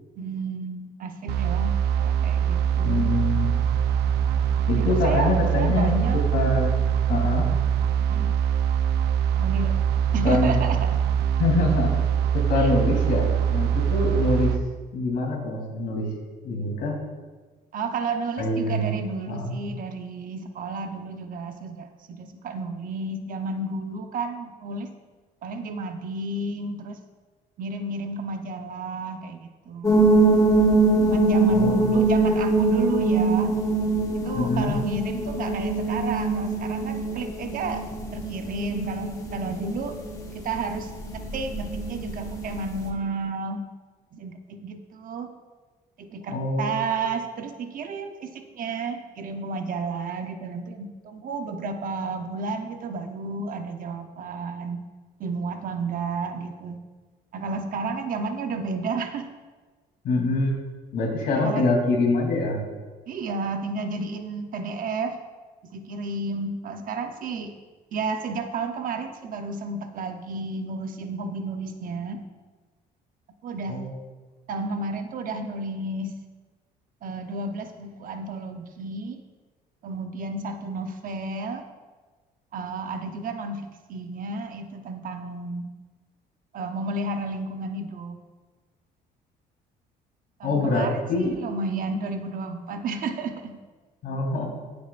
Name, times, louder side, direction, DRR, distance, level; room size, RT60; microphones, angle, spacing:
voice 1, 0.2-3.1 4.7-6.2 8.0-8.3 9.3-9.8 10.1-11.0 12.6-12.7 17.7-24.9 25.4-27.0 27.6-30.2 31.0-33.5 34.1-40.0 40.3-43.7 44.1-45.3 46.0-54.8 55.2-56.8 57.3-59.3 61.4-61.7 63.1-65.2 65.7-67.5 67.9-72.2 73.4-73.8 74.5-76.2 77.0-79.2 79.8-81.6 82.5-85.7 86.5-88.2 90.4-91.0 91.4-93.6, right 3 dB, 55° right, 6 dB, 0.9 m, -32 dB
sound 1, 1.3-14.6, right 9 dB, 80° right, 0.7 m, -23 dB
voice 2, 2.8-3.6 4.7-5.9 6.3-6.7 7.1-7.4 10.2-10.6 11.4-11.9 12.3-14.6 14.9-16.1 16.4-17.0 18.4-18.9 19.3-19.5 31.5-31.8 34.3-34.8 46.3-46.8 60.0-60.5 60.9-62.6 73.7-73.9 90.4-91.3 94.0-94.5, left 3 dB, 65° left, -1 dB, 3.2 m, -24 dB
sound 2, 29.8-42.9, right 2 dB, 20° left, 1.4 m, -23 dB
15.0 x 7.9 x 2.5 m, 1.4 s
cardioid pair, 110°, 17 cm